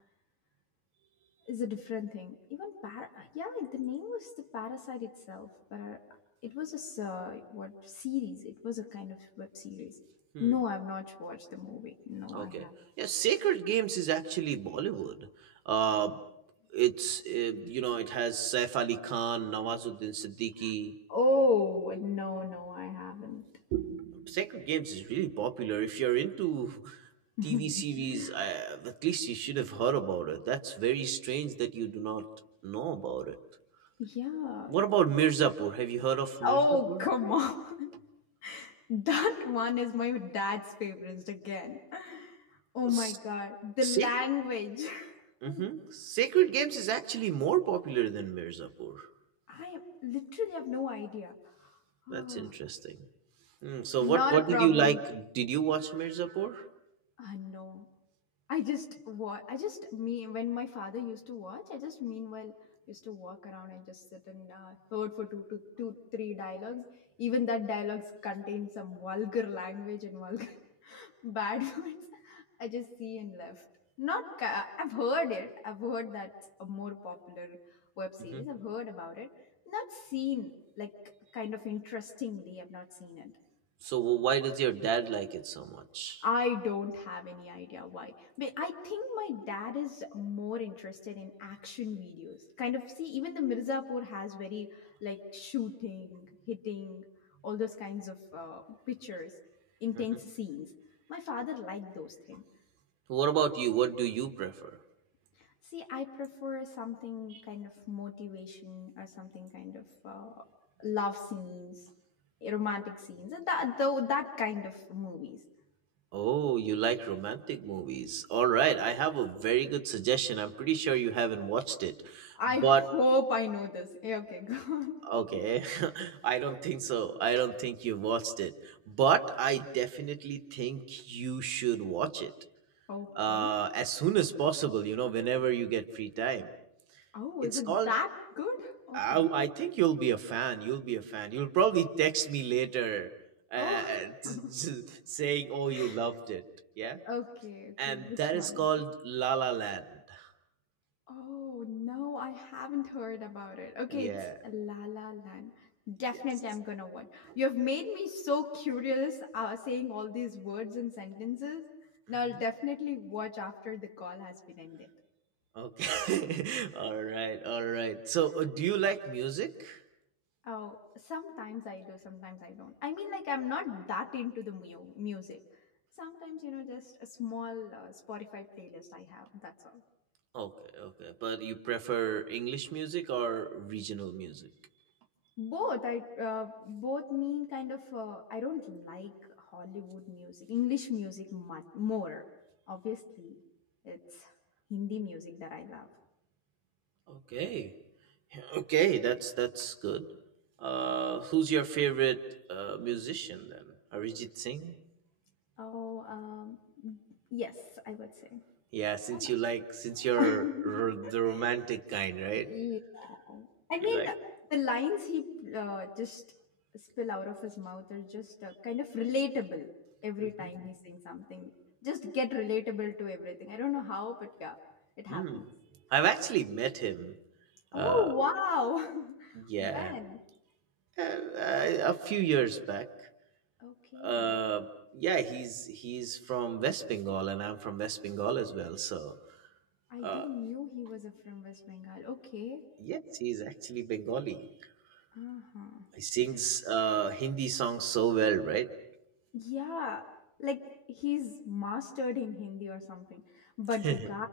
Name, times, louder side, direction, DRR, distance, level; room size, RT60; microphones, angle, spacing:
voice 1, 1.5-6.0 6.4-10.0 10.4-12.7 20.6-20.7 21.1-23.5 27.4-28.5 34.0-34.8 36.4-38.0 38.4-42.4 42.7-45.1 45.4-45.7 49.5-51.3 51.6-51.7 52.1-52.5 54.0-55.0 57.2-57.9 58.5-62.5 62.9-66.8 67.2-70.6 70.8-72.0 72.2-73.6 74.0-76.3 76.6-77.6 78.0-79.3 79.7-80.9 81.3-83.3 86.2-97.0 97.4-99.3 99.8-100.7 101.1-102.4 105.7-110.3 110.8-111.8 112.4-115.4 122.4-125.0 125.3-125.5 132.9-133.6 137.1-139.2 143.6-144.5 145.7-146.0 147.1-148.6 151.1-161.7 162.1-164.9 170.5-170.8 171.0-175.4 176.0-179.8 185.4-189.1 189.5-192.2 192.7-193.4 193.8-194.3 194.7-195.9 205.6-206.6 206.8-207.0 207.3-208.4 209.1-209.3 210.2-211.6 212.3-214.1 214.5-216.2 217.0-219.7 220.0-221.5 221.8-224.6 225.0-225.4 227.7-230.2 233.6-234.3 239.9-242.6 245.1-245.9 249.3-250.1 250.4-254.3, left 5 dB, 55° left, 5 dB, 2.6 m, -35 dB
voice 2, 12.3-12.7 13.0-15.2 15.7-16.2 16.7-20.9 23.7-27.0 27.4-32.2 32.6-33.4 34.7-36.6 36.9-37.0 42.9-43.1 43.8-44.1 45.4-49.1 52.1-53.0 53.6-56.7 78.3-78.4 83.8-86.2 103.1-104.7 107.3-107.4 116.1-122.8 125.1-132.3 133.2-136.5 137.7-137.9 138.9-143.1 143.5-146.4 146.8-147.0 147.8-150.3 153.9-154.4 165.6-169.8 180.3-184.5 197.1-197.7 198.3-200.0 200.6-202.2 202.5-203.6 203.9-204.8 208.7-212.5 213.9-214.1 220.4-220.5 225.1-225.4 225.9-227.1 227.7-228.1 229.4-230.0 231.0-232.9 234.0-234.7 234.9-239.2 240.0-240.3 242.8-244.5 245.9-248.7 253.8-254.0, right 9 dB, 70° right, 9 dB, 2.9 m, -31 dB
29.5 x 27.5 x 6.3 m, 0.79 s
omnidirectional pair, 4.5 m